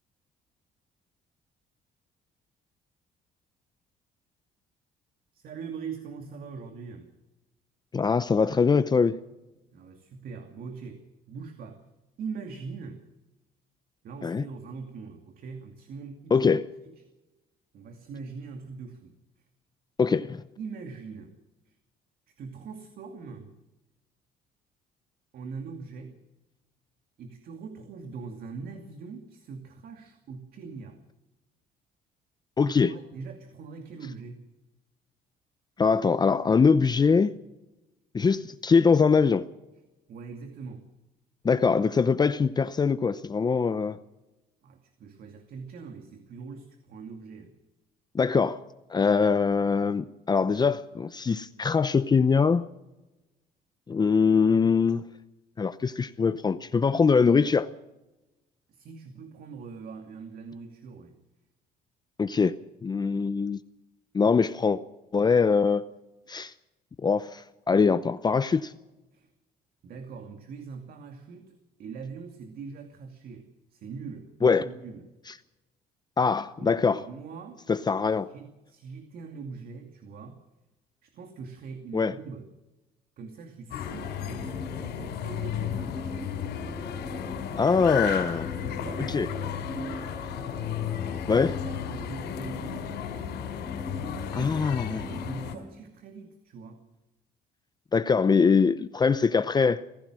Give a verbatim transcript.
Salut Brice, comment ça va aujourd'hui? Ah, ça va très bien et toi, oui. Ah bah super, bon ok, bouge pas. Imagine, là on se met Ouais. dans un autre monde, ok? Un petit monde Ok, hypothétique. On va s'imaginer un truc de fou. ok, Imagine, tu te transformes en un objet et tu te retrouves dans un avion qui se crache au Kenya. Tu ok. prendrais, déjà, tu prendrais quel objet? Alors attends, alors un objet juste qui est dans un avion. Ouais, exactement. D'accord, donc ça peut pas être une personne ou quoi, c'est vraiment... euh, Ah, tu peux choisir quelqu'un, mais c'est plus drôle si tu prends un objet. D'accord. Euh, Alors déjà, bon, s'il se crache au Kenya, hum, alors qu'est-ce que je pourrais prendre? Je peux pas prendre de la nourriture. Si tu peux prendre euh, un- un- de la nourriture, ouais. Ok. Hum, Non, mais je prendrais... Euh... oh, pff, allez, un par- parachute. D'accord, donc tu es un parachute et l'avion s'est déjà crashé. C'est nul, Ouais. vraiment nul. Ah, Et d'accord. moi, Ça sert à si rien. j'ai- si j'étais un objet, tu vois, je pense que je serais une Ouais. bombe. Comme ça, je suis sûr que personne ne va se transformer en moi. Ah, ok. Ouais. Ah, Et je peux me sortir très vite, tu vois. d'accord. Mais le problème, c'est qu'après,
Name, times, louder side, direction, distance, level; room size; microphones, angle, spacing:
voice 1, 5.3-7.1 9.6-11.9 12.2-13.1 14.0-17.0 17.7-19.4 20.6-21.4 21.7-21.8 22.3-23.6 25.3-26.2 27.2-31.0 32.6-34.5 40.1-40.9 44.6-47.6 58.7-61.2 69.1-69.3 69.8-75.1 76.6-77.7 78.3-80.4 81.0-82.5 83.2-86.0 88.5-90.1 91.2-92.9 94.0-96.8, right 5 dB, 60° right, 2.5 m, -42 dB
voice 2, 7.9-9.2 14.2-14.4 16.3-16.6 20.0-20.4 32.6-32.9 35.8-37.3 38.1-39.5 41.4-44.0 48.1-48.6 48.9-52.6 53.9-55.1 55.6-57.7 62.2-62.5 62.8-63.6 64.1-64.8 65.1-65.8 66.3-66.5 67.0-68.7 74.4-74.7 75.3-75.4 76.2-77.0 77.7-78.3 81.9-82.1 87.6-88.5 89.1-89.3 91.3-91.6 94.3-95.0 97.9-99.8, left 5 dB, 25° left, 0.7 m, -23 dB
sound 1, 83.7-95.6, left 7 dB, 80° left, 4.1 m, -33 dB
sound 2, 86.1-91.2, left 4 dB, 25° right, 8.0 m, -47 dB
25.5 x 16.0 x 6.3 m
cardioid pair, 110°, 17 cm